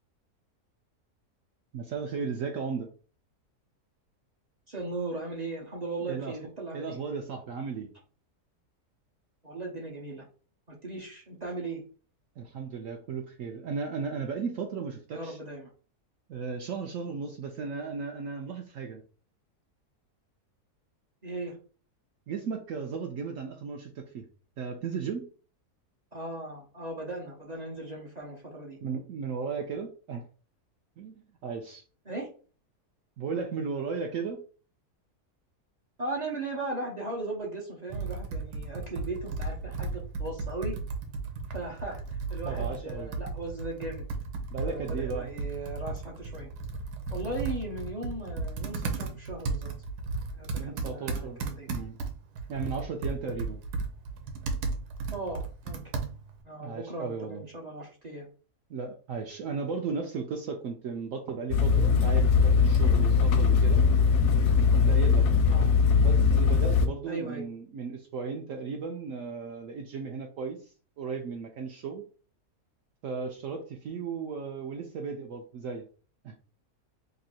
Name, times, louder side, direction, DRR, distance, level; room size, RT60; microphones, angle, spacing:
voice 1, 1.7-2.9 6.0-6.3 6.7-7.9 12.4-15.4 16.3-19.0 22.3-24.3 24.6-25.2 28.8-30.2 31.0-31.8 33.2-34.4 42.4-43.1 44.5-45.3 50.6-51.4 51.7-52.0 52.5-53.6 56.6-57.4 58.7-63.8 64.7-65.3 66.0-72.0 73.0-75.9 76.2-76.3, right 5 dB, 70° right, 3 dB, 0.9 m, -35 dB
voice 2, 4.7-7.0 9.4-10.2 10.7-11.8 15.1-15.7 21.2-21.6 26.1-28.8 32.1-32.3 36.0-40.7 41.5-42.0 42.3-44.0 44.6-46.5 47.1-49.7 50.3-51.7 52.6-52.8 55.1-55.8 56.4-58.3 65.4-65.7 67.1-67.5, right 2 dB, 40° right, -2 dB, 0.6 m, -37 dB
Computer keyboard, 37.9-56.4, right 3 dB, 90° right, 1.3 m, -35 dB
sound 1, 61.5-66.9, left 5 dB, 65° left, 0.7 m, -21 dB
3.0 x 2.6 x 4.2 m, 0.39 s
omnidirectional pair, 1.7 m